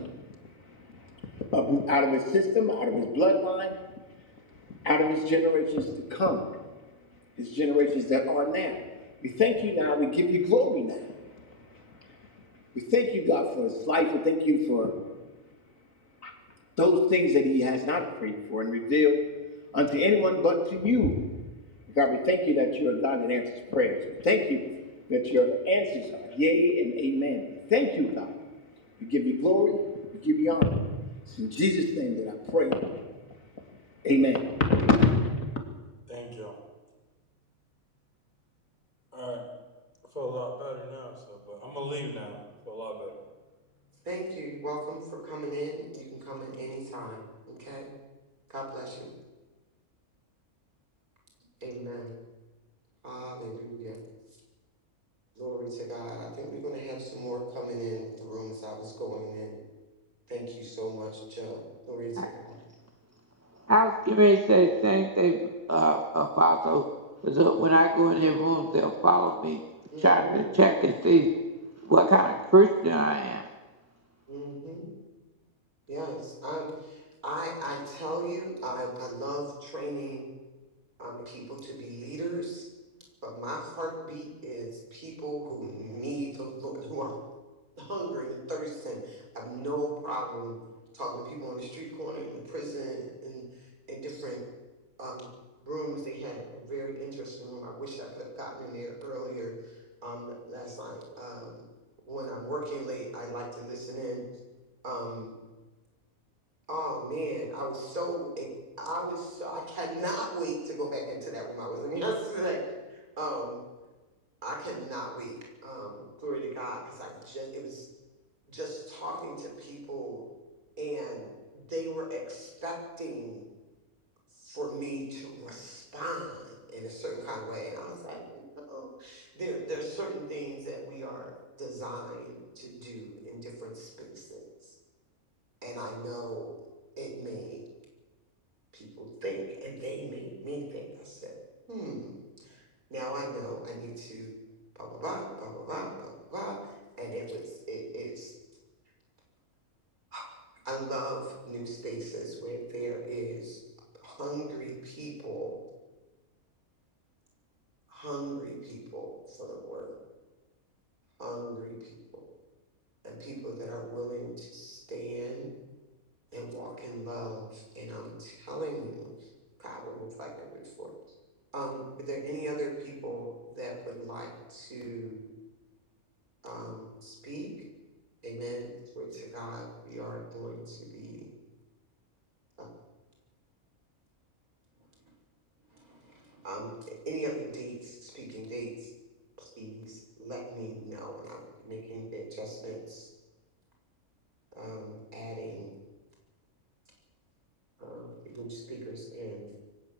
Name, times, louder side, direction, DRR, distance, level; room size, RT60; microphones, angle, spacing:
voice 1, 1.5-3.8 4.8-6.4 7.4-8.8 9.2-11.0 12.9-14.9 16.2-16.3 16.8-19.2 19.7-21.1 21.9-23.4 23.7-24.6 25.1-27.4 27.7-28.3 29.0-29.8 30.2-30.7 31.3-32.8 34.0-35.2, left 2 dB, 65° left, 4 dB, 3.2 m, -25 dB
voice 2, 36.1-36.6 39.1-39.4 40.1-42.4 42.7-43.2, equal, 30° left, 3 dB, 4.8 m, -37 dB
voice 3, 44.0-47.9 48.5-49.1 51.6-52.2 53.0-54.0 55.4-59.6 60.3-62.6 69.9-70.4 74.3-74.9 75.9-80.3 81.0-82.7 83.2-87.1 87.8-90.6 90.9-94.4 95.0-95.3 95.6-101.6 102.1-104.2 104.8-105.3 106.7-112.6 112.9-113.6 114.4-117.9 118.5-120.3 120.8-123.4 124.4-131.3 131.6-134.7 135.6-136.6 137.0-137.6 138.7-141.3 141.7-144.3 144.8-148.3 150.1-153.6 154.0-155.6 157.9-160.0 161.2-162.3 163.0-165.5 166.3-169.3 169.6-170.9 171.5-175.3 176.4-177.5 178.2-181.3 182.6-182.7 185.7-188.9 189.4-193.1 194.5-195.7 197.8-199.6, right 1 dB, 80° right, 1 dB, 6.5 m, -38 dB
voice 4, 63.7-65.4 65.7-66.8 67.2-69.6 70.0-71.3 71.9-73.4, right 1 dB, 10° right, 4 dB, 1.2 m, -22 dB
23.5 x 18.0 x 7.7 m, 1.2 s
omnidirectional pair, 1.5 m